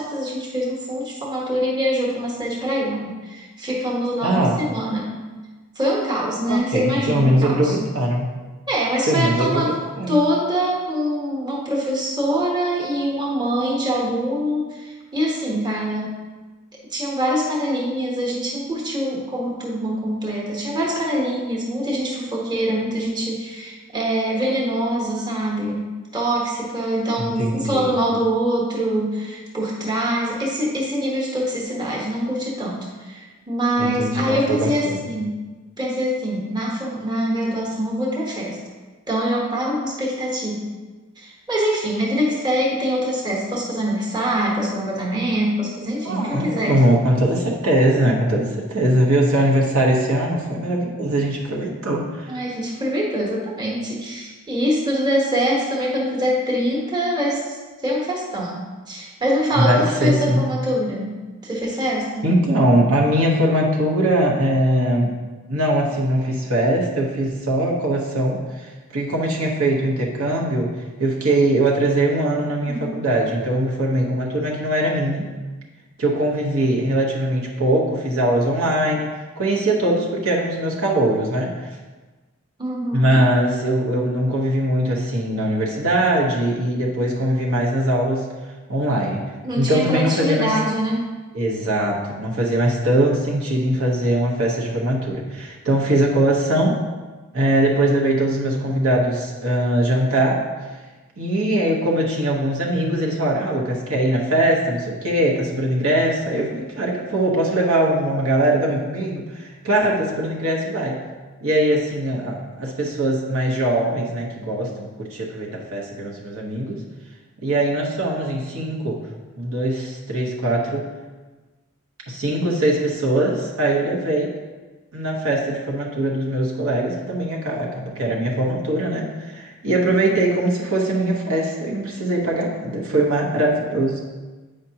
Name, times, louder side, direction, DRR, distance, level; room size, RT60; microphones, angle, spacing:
voice 1, 0.0-5.1 5.7-7.8 8.7-9.8 10.1-16.1 16.9-35.4 35.8-38.6 39.1-40.7 41.2-46.8 52.3-57.6 57.8-61.1 61.4-62.3 72.7-73.0 82.6-83.2 89.4-91.2, equal, 20° right, -3 dB, 1.1 m, -24 dB
voice 2, 4.2-4.6 6.5-8.3 9.1-10.1 27.2-27.9 33.8-35.0 46.0-52.3 59.6-60.4 62.2-65.1 65.5-70.7 71.0-75.3 76.0-81.7 82.9-88.3 88.7-89.2 89.6-90.6 91.3-96.8 97.3-100.4 101.2-111.0 111.4-116.8 117.4-119.0 119.4-120.9 122.1-124.3 124.9-134.0, right 1 dB, 75° right, -2 dB, 1.1 m, -21 dB
8.8 x 5.1 x 2.9 m, 1.3 s
head